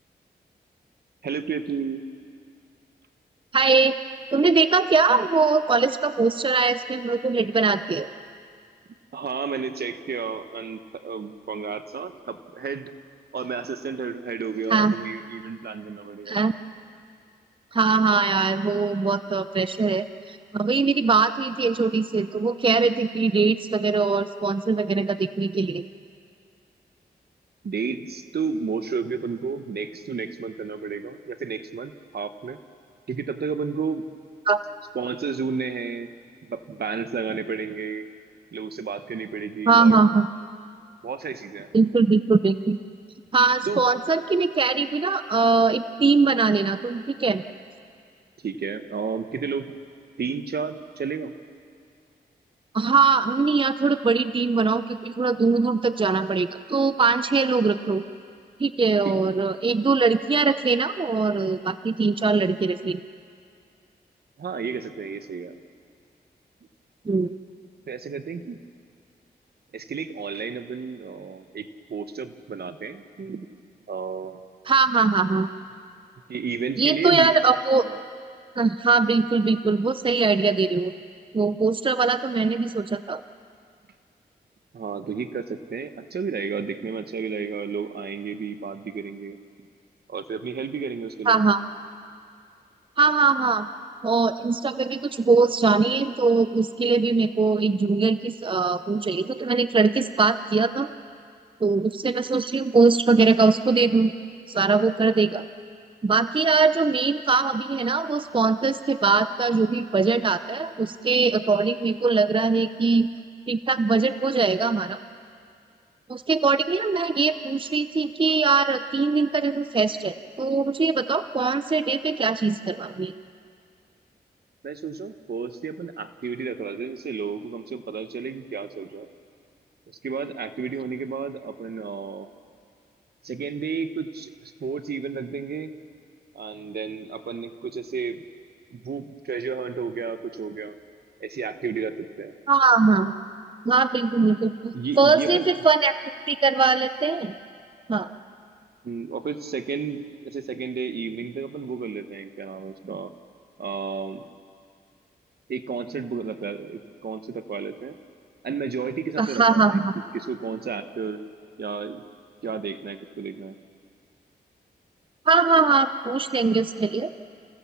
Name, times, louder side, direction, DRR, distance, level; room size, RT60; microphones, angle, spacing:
voice 1, 1.2-2.0 9.1-12.9 13.3-16.4 27.6-32.6 33.1-34.0 34.9-36.1 36.4-38.0 38.5-40.0 41.0-41.7 43.6-43.8 48.4-49.7 50.2-51.3 59.0-59.4 64.4-65.6 67.9-68.6 69.7-73.5 73.9-74.4 76.3-77.4 77.8-78.0 84.7-89.4 90.1-91.4 124.6-129.1 130.0-132.3 133.2-135.7 136.3-138.2 138.7-140.8 141.2-142.3 144.7-145.5 148.8-153.1 153.6-154.3 155.5-157.9 158.4-159.8 160.1-161.2 161.6-162.0 162.4-163.5, right 5 dB, 65° right, 10 dB, 1.1 m, -32 dB
voice 2, 3.5-3.9 4.3-8.1 14.7-14.9 16.3-16.5 17.7-25.8 34.5-34.6 39.7-40.3 41.7-42.8 43.3-47.4 52.7-58.0 58.6-63.0 67.1-67.3 74.7-75.5 76.8-77.8 78.6-80.9 81.3-83.2 91.3-91.6 93.0-93.7 94.0-100.9 101.6-104.1 104.5-105.4 106.0-113.1 113.5-115.0 116.1-123.1 142.5-143.1 143.7-146.0 146.3-147.3 147.9-148.1 159.2-159.9 165.3-167.1, right 4 dB, 30° right, 12 dB, 0.7 m, -21 dB
29.0 x 16.0 x 7.2 m, 2.3 s
cardioid pair, 60°, 17 cm